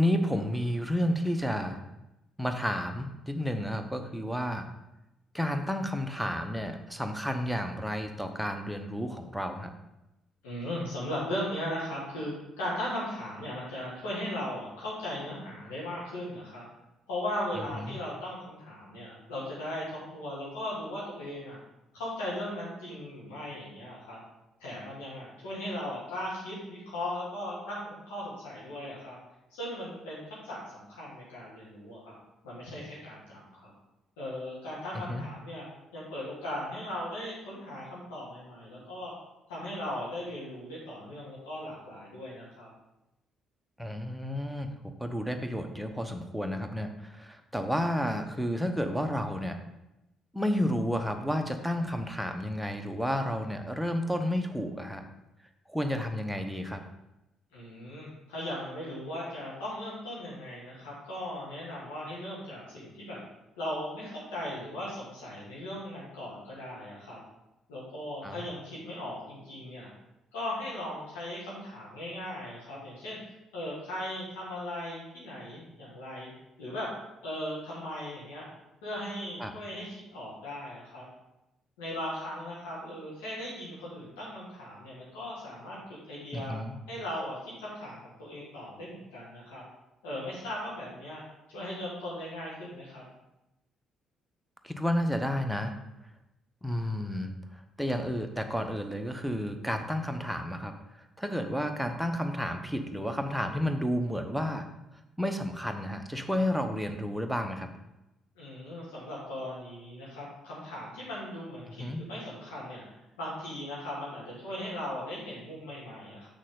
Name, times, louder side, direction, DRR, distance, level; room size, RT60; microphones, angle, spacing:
voice 1, 0.0-1.8 2.4-4.7 5.3-9.7 17.8-18.0 35.1-35.2 43.8-44.7 45.0-49.6 50.3-55.1 55.7-56.8 68.2-68.5 79.4-79.5 86.3-86.8 94.6-95.7 96.6-97.3 97.8-100.7 101.2-104.7 105.2-107.7 111.8-112.0, equal, ahead, 5 dB, 0.9 m, -31 dB
voice 2, 10.4-16.6 17.1-21.6 21.9-24.2 24.6-29.2 29.5-32.1 32.4-33.7 34.2-35.7 35.9-39.1 39.5-42.7 57.5-63.2 63.6-67.2 67.7-69.9 70.3-76.3 76.6-76.9 77.2-78.5 78.8-81.0 81.8-86.6 86.9-89.6 90.0-91.2 91.5-93.0 108.4-116.3, left 1 dB, 75° left, -6 dB, 1.9 m, -38 dB
6.4 x 6.3 x 3.8 m, 0.92 s
figure-of-eight pair, 45°, 0 cm